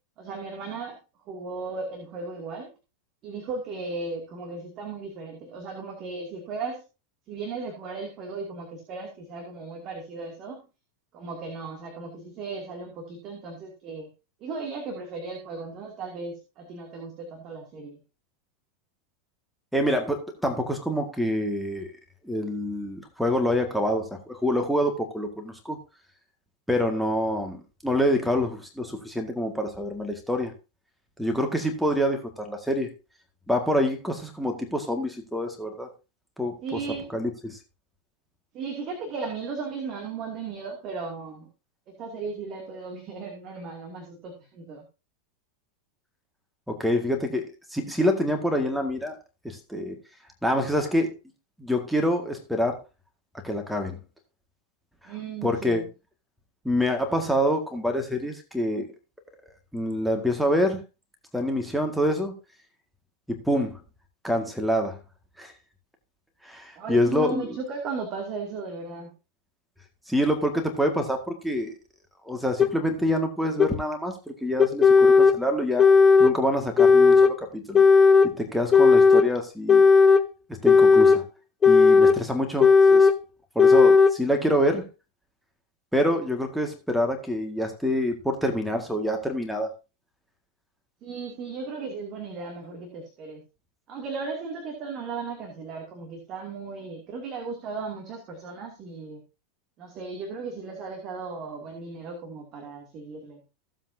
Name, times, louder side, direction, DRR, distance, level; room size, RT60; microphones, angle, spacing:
voice 1, 0.2-1.0 1.2-2.7 3.2-6.8 7.3-10.6 11.1-14.1 14.4-18.0 36.6-37.1 38.5-41.5 41.9-44.8 55.0-55.9 66.7-69.1 91.0-93.4 93.9-99.2 99.8-103.4, right 4 dB, 35° right, 1 dB, 2.5 m, -36 dB
voice 2, 19.7-21.9 22.2-25.8 26.7-30.5 31.2-32.9 33.5-35.9 36.4-36.5 37.1-37.6 46.7-47.4 47.7-49.2 49.4-50.0 50.4-51.1 51.6-52.8 53.4-54.0 55.4-55.8 56.7-58.9 59.7-60.8 61.3-62.3 63.3-63.8 64.2-65.0 65.4-65.5 66.4-67.6 70.1-71.8 72.3-75.9 76.2-77.8 78.2-79.8 80.6-81.2 81.7-83.1 83.6-84.9 85.9-89.7, equal, ahead, 3 dB, 1.9 m, -26 dB
sound 1, 72.6-72.7 73.6-73.7 74.6-75.4 75.8-76.3 76.8-77.3 77.7-78.3 78.7-79.3 79.7-80.2 80.6-81.2 81.6-82.2 82.6-83.2 83.6-84.1, left 5 dB, 20° left, 0.7 m, -15 dB
15.5 x 7.6 x 2.8 m, 0.30 s
figure-of-eight pair, 90°, 0 cm